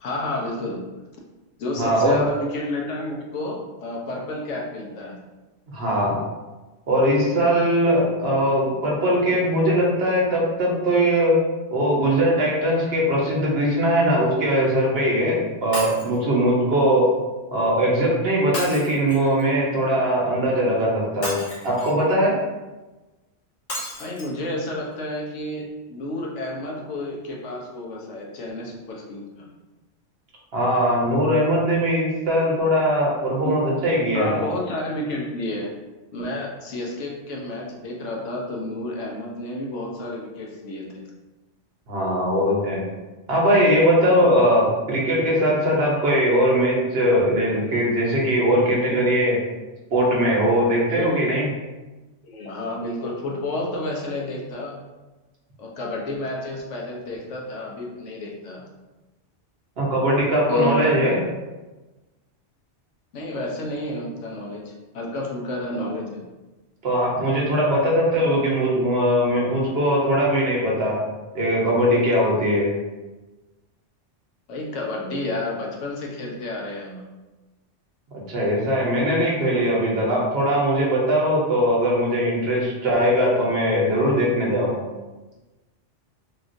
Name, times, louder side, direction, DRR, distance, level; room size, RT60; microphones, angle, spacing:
voice 1, 0.0-0.8 1.6-5.1 24.0-25.6 25.9-29.5 33.4-33.6 34.1-35.7 36.1-41.0 44.2-44.4 48.8-49.0 50.9-51.3 52.2-54.7 55.6-58.6 60.5-61.2 63.1-66.2 74.5-77.0, left 1 dB, 85° left, -1 dB, 1.0 m, -30 dB
voice 2, 1.8-2.3 5.7-6.2 6.9-11.4 11.7-17.1 17.5-22.4 30.5-34.4 41.9-42.8 43.3-49.4 49.9-51.5 59.8-61.2 66.8-71.0 71.3-72.7 78.3-84.7, equal, 60° right, -4 dB, 1.0 m, -20 dB
Shatter, 15.7-16.2 18.5-19.4 21.2-22.0 23.7-24.3 24.9-25.0 25.3-25.4, left 1 dB, 45° left, 0.9 m, -32 dB
3.5 x 2.4 x 2.5 m, 1.1 s
omnidirectional pair, 1.2 m